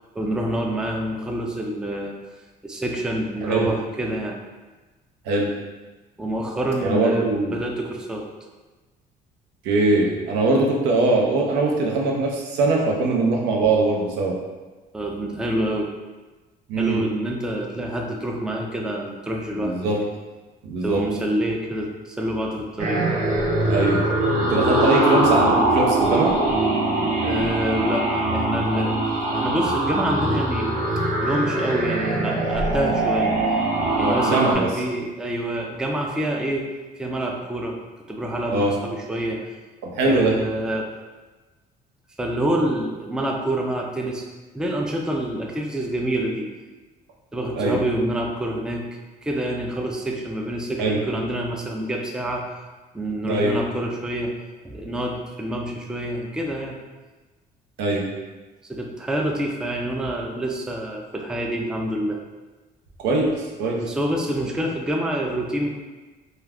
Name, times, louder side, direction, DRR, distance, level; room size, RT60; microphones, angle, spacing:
voice 1, 0.2-2.2 2.6-4.4 6.2-8.3 14.9-15.9 16.8-19.8 20.8-23.1 27.2-29.0 29.3-30.7 31.2-33.3 34.0-37.8 38.1-39.5 40.0-40.9 42.2-44.2 44.5-46.5 47.3-48.8 49.2-52.5 52.9-54.3 54.6-56.8 58.7-62.2 63.8-65.7, right 1 dB, 5° right, 0 dB, 0.3 m, -27 dB
voice 2, 6.8-7.5 9.6-14.4 16.7-17.0 19.6-20.0 20.7-21.0 23.7-24.0 24.5-26.4 34.0-34.7 38.5-38.8 39.8-40.4 47.6-47.8 50.8-51.0 53.3-53.6 57.8-58.1 63.0-63.8, right 2 dB, 90° right, -1 dB, 0.6 m, -21 dB
sound 1, 22.8-34.5, right 2 dB, 50° right, 0.8 m, -22 dB
2.3 x 2.3 x 3.4 m, 1.2 s
cardioid pair, 110°, 17 cm